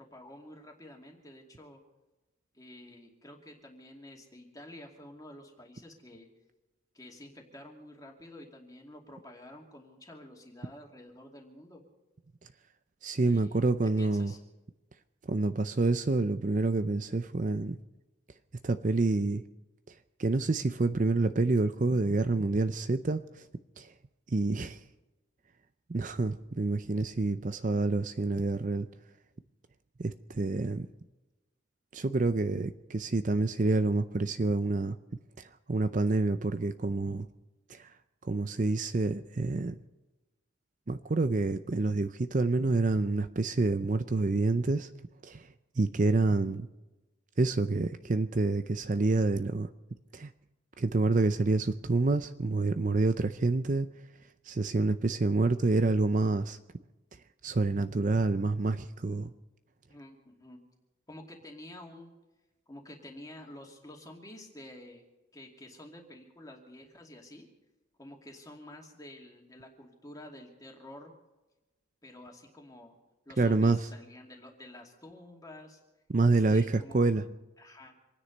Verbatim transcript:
propagó muy rápidamente. De hecho, eh, creo que también este, Italia fue uno de los países que, que se infectaron muy rápido y también lo propagaron con mucha velocidad alrededor del mundo. Sí, me acuerdo cuando, cuando pasó eso, lo primero que pensé fue en esta peli, que no sé si fue primero la peli o el juego de Guerra Mundial Z, y no, me imaginé si pasaba algo así en la vida real. Este, yo creo que, que sí, también sería lo más parecido a una, a una pandemia, porque como, como se dice, eh, me acuerdo que en los dibujitos al menos eran una especie de muertos vivientes y que eran eso, que gente que salía de lo, gente muerta que salía de sus tumbas, mordía a otra gente, se hacía una especie de muerto y era algo más sobrenatural, más mágico. Como que tenía un, como que tenía los, los zombies de, que, que son de películas viejas y así, como que son más del, de la cultura del terror, pero así como los Claro, zombies que más, salían de, lo- de las tumbas, más de la vieja este, como, escuela. ajá,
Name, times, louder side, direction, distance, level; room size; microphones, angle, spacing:
voice 1, 0.0-1.8 2.5-6.3 6.9-11.8 13.2-14.4 59.9-60.6 61.1-62.1 62.7-65.0 65.3-67.5 68.0-71.1 72.0-73.0 73.2-75.8 76.3-77.0 77.6-77.9, left 1 dB, 20° left, 2.5 m, -50 dB
voice 2, 13.0-14.3 15.3-17.8 18.6-19.4 20.2-23.5 23.8-23.9 24.3-24.8 25.9-28.9 30.0-30.9 31.9-35.0 35.4-37.3 37.7-37.9 38.2-39.7 40.9-44.9 45.2-45.5 45.8-46.7 47.4-49.7 50.1-50.3 50.8-53.9 54.5-56.6 57.4-59.3 73.4-73.9 76.1-77.3, right 3 dB, 40° right, 0.5 m, -28 dB
26.5 x 10.0 x 5.3 m
head